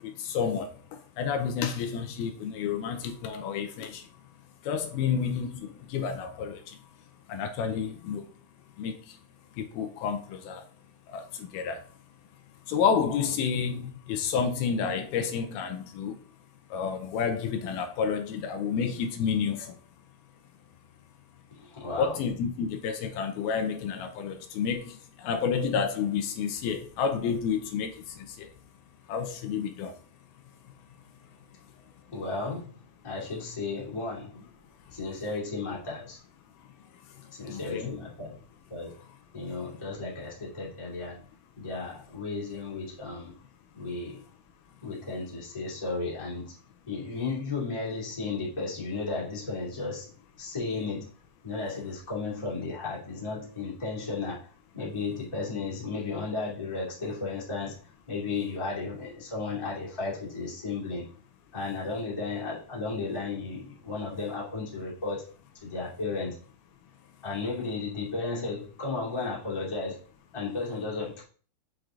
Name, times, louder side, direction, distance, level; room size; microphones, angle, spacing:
voice 1, 0.0-4.1 4.6-6.8 7.3-8.3 8.8-9.2 9.5-10.7 11.1-11.9 12.7-16.2 16.7-19.8 22.0-28.5 29.1-30.0 37.1-37.9, left 6 dB, 85° left, 2.6 m, -30 dB
voice 2, 21.5-22.1 32.1-32.7 33.0-34.5 34.9-36.2 37.3-38.4 38.7-39.0 39.3-41.2 41.6-43.3 43.7-44.2 44.8-46.5 46.9-50.1 50.4-51.1 51.4-54.5 54.7-57.8 58.1-61.1 61.5-65.3 65.6-66.4 67.2-70.0 70.3-71.2, left 3 dB, 10° left, 1.8 m, -34 dB
6.7 x 4.7 x 3.8 m
omnidirectional pair, 4.4 m